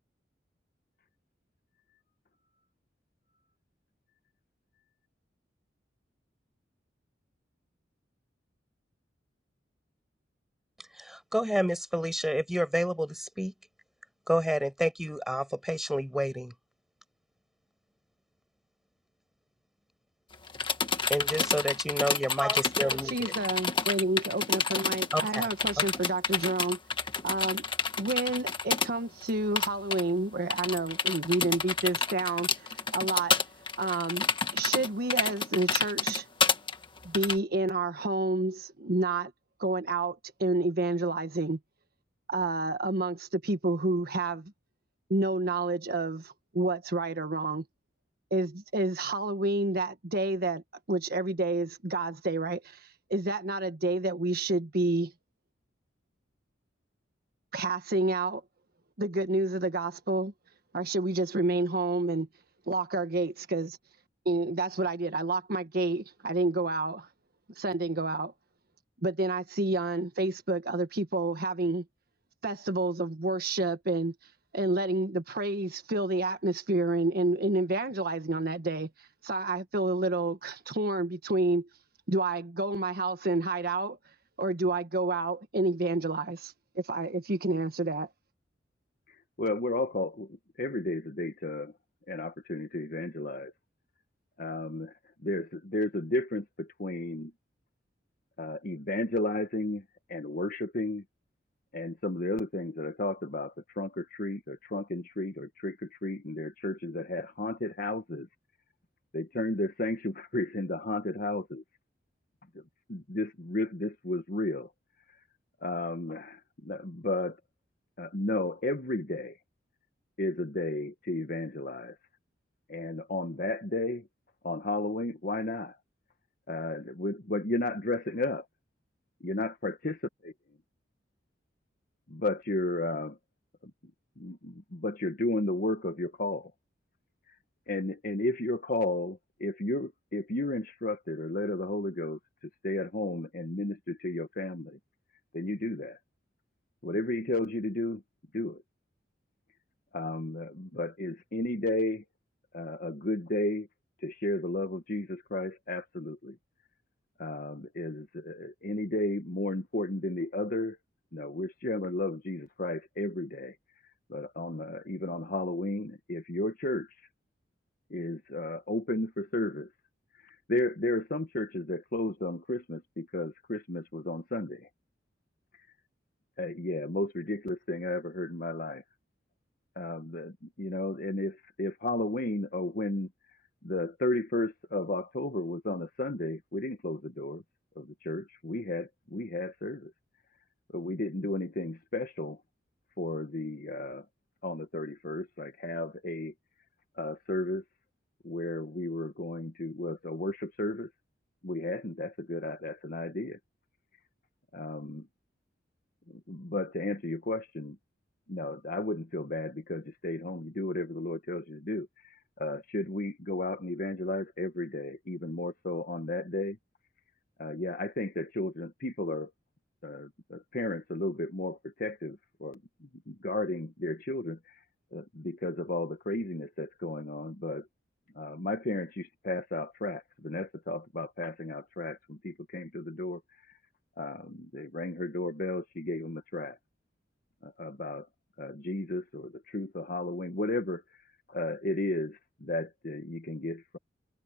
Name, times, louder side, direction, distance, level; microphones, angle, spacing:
voice 1, 11.0-13.5 14.3-16.5 21.1-23.3 25.1-25.2 25.8-25.9, equal, ahead, 5.9 m, -29 dB
sound 1, 20.3-28.9 29.2-29.3 29.6-30.0 30.5-37.4, left 5 dB, 30° left, 1.6 m, -29 dB
voice 2, 22.8-26.8 27.2-27.6 28.0-33.4 33.8-34.3 34.5-36.3 37.0-39.3 39.6-41.6 42.3-44.5 45.1-47.6 48.3-50.6 50.9-55.1 57.5-58.4 59.0-60.3 60.7-62.3 62.7-63.8 64.2-67.1 67.6-68.3 69.0-71.8 72.4-74.1 74.5-78.9 79.2-81.7 82.1-84.0 84.4-88.1, right 2 dB, 55° right, 1.5 m, -29 dB
voice 3, 89.4-91.7 92.1-93.5 94.4-94.9 95.2-97.3 98.4-99.8 100.1-101.0 101.7-108.3 109.1-111.6 112.9-114.7 115.6-117.4 118.0-119.4 120.2-121.9 122.7-124.1 124.4-125.8 126.5-128.4 129.2-130.3 132.1-133.2 133.6-133.7 134.2-136.5 137.7-142.2 142.6-144.8 145.3-146.0 146.8-148.0 148.3-148.6 149.9-152.0 152.5-153.7 154.0-156.4 157.2-160.8 161.1-163.5 164.1-166.9 167.9-169.7 170.5-174.7 176.4-178.8 179.8-183.1 183.6-187.4 187.7-189.9 190.7-192.4 193.0-194.0 194.4-196.3 197.0-197.6 198.2-200.9 201.4-203.4 204.5-205.1 206.1-207.8 208.3-211.9 212.4-216.6 217.4-219.3 219.8-224.4 224.9-227.7 228.1-233.2 234.0-236.6 237.4-238.1 238.4-240.8 241.3-243.8, left 2 dB, 50° left, 1.4 m, -33 dB
head